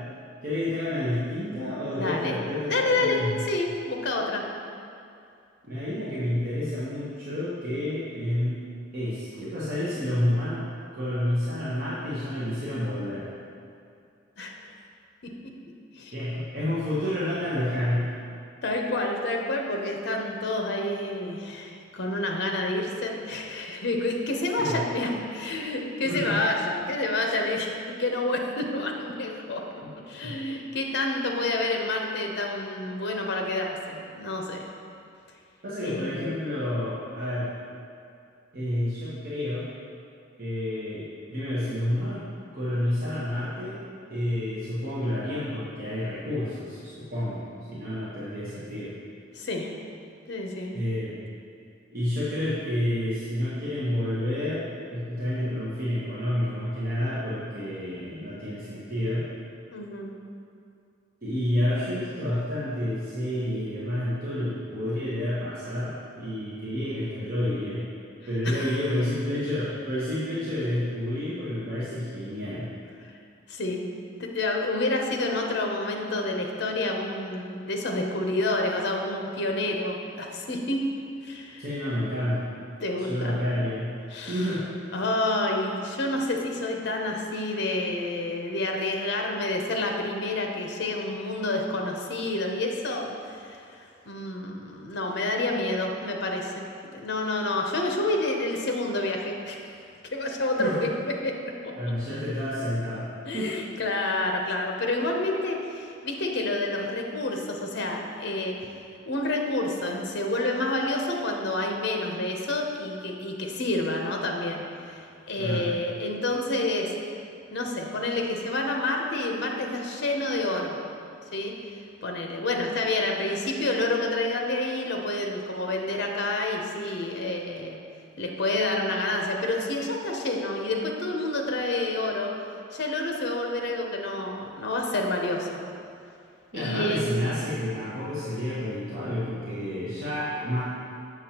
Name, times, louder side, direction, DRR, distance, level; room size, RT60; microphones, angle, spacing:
voice 1, 0.4-3.4 5.7-8.7 8.9-10.6 10.9-13.3 16.1-18.1 24.6-24.8 26.0-26.4 30.2-30.6 35.6-37.5 38.5-39.6 40.4-42.2 42.5-43.8 44.1-48.9 50.7-51.2 51.9-54.7 54.9-59.2 61.2-67.8 68.3-72.7 81.6-82.5 83.0-83.9 84.3-84.6 100.6-100.9 101.8-103.1 103.3-103.6 115.4-115.7 136.5-140.6, left 1 dB, 45° right, -9 dB, 1.1 m, -29 dB
voice 2, 1.9-2.4 2.7-4.4 14.4-14.7 15.2-15.3 16.0-16.1 18.6-29.6 30.1-34.7 35.8-36.3 49.3-49.7 50.3-50.8 59.7-60.1 68.4-68.8 73.5-73.8 74.2-80.8 81.2-81.6 82.8-83.3 84.1-84.5 84.9-99.6 100.1-101.7 103.2-108.7 109.1-116.9 117.5-120.8 121.3-121.5 122.0-127.8 128.2-132.3 132.7-135.6 136.5-137.1, left 2 dB, 60° left, 2 dB, 0.7 m, -29 dB
7.0 x 6.3 x 2.9 m, 2.4 s
head